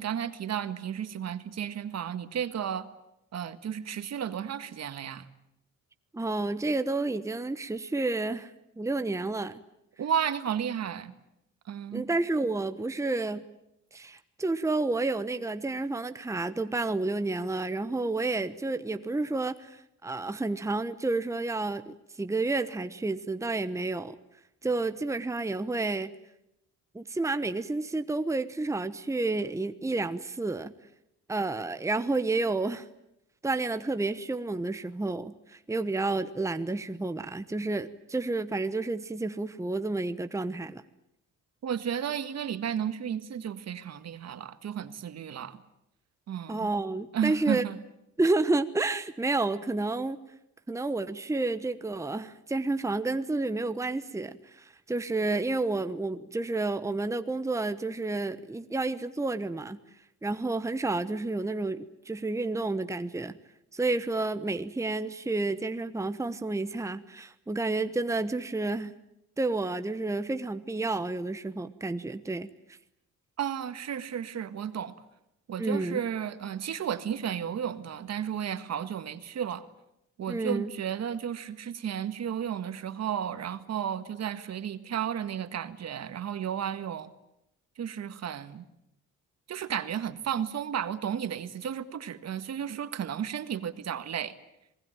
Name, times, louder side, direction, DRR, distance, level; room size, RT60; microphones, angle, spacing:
voice 1, 0.0-2.9 3.3-5.3 10.0-11.1 11.7-12.0 41.6-45.6 46.3-46.7 47.1-47.8 73.4-74.9 75.5-79.6 80.2-87.1 87.8-88.6 89.5-94.3, right 9 dB, 60° right, 10 dB, 1.8 m, -33 dB
voice 2, 6.1-9.6 11.9-13.4 13.9-24.2 24.6-26.1 26.9-30.7 31.3-32.9 33.4-40.8 46.5-47.6 48.2-50.2 50.7-59.8 60.2-63.4 63.7-68.9 69.4-72.8 75.6-76.0 80.3-80.7, right 2 dB, 10° right, 10 dB, 1.1 m, -30 dB
27.0 x 20.0 x 9.0 m, 0.85 s
cardioid pair, 90°, 30 cm